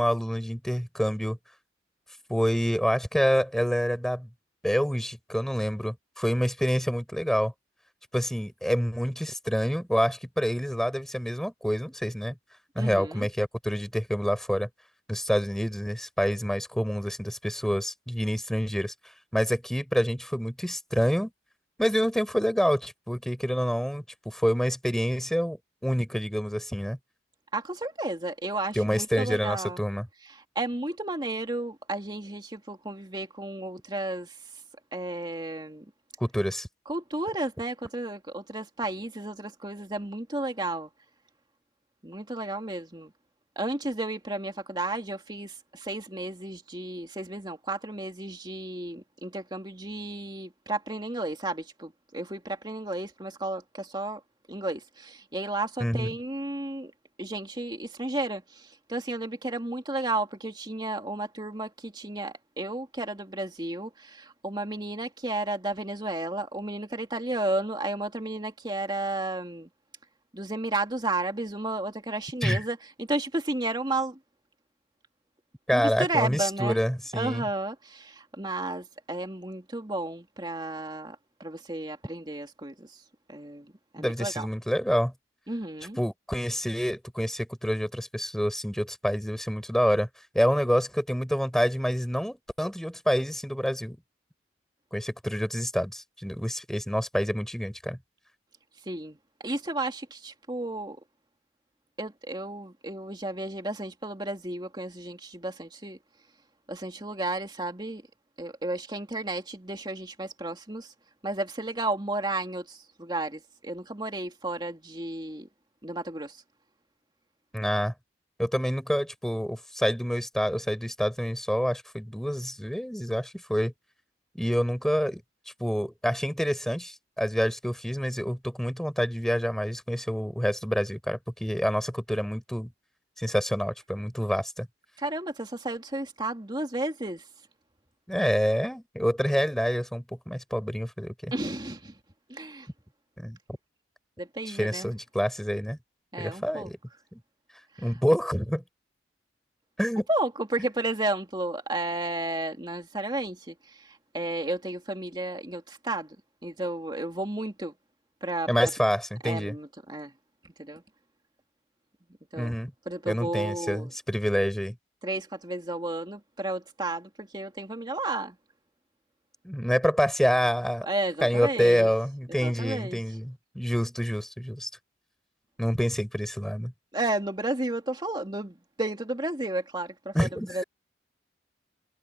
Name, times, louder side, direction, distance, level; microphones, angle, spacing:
voice 1, 0.0-1.4 2.3-4.3 4.6-7.5 8.1-12.4 12.7-14.7 15.1-18.9 19.3-21.3 21.8-27.0 28.8-30.1 36.2-36.7 55.8-56.1 72.4-72.6 75.7-77.4 84.0-85.1 86.0-90.1 90.3-94.0 94.9-98.0 117.5-117.9 118.4-123.7 124.3-125.2 125.6-132.7 133.2-134.7 138.1-141.3 143.2-143.4 144.5-145.8 146.2-146.8 147.1-147.2 147.8-148.6 149.8-150.0 158.5-159.5 162.3-162.7 163.1-164.7 169.4-170.9 171.2-174.7 175.6-176.7 180.1-180.6, equal, ahead, 6.4 m, -27 dB
voice 2, 12.8-13.3 27.5-29.8 30.2-34.4 34.9-35.9 36.9-40.9 42.0-43.1 43.6-54.2 54.5-56.9 57.2-69.7 70.3-74.2 75.7-76.8 77.1-83.0 83.3-84.5 85.5-86.0 98.9-101.0 102.0-106.0 106.7-108.0 108.4-110.9 111.2-115.5 115.8-116.4 135.0-137.3 141.3-142.0 142.3-142.7 144.2-144.9 146.1-146.7 147.7-148.0 150.1-156.2 156.4-157.7 158.2-158.5 159.2-160.1 160.4-160.8 162.3-162.5 162.9-163.9 165.0-168.4 170.9-171.9 172.4-173.0 176.9-180.6, right 2 dB, 25° right, 2.5 m, -33 dB
head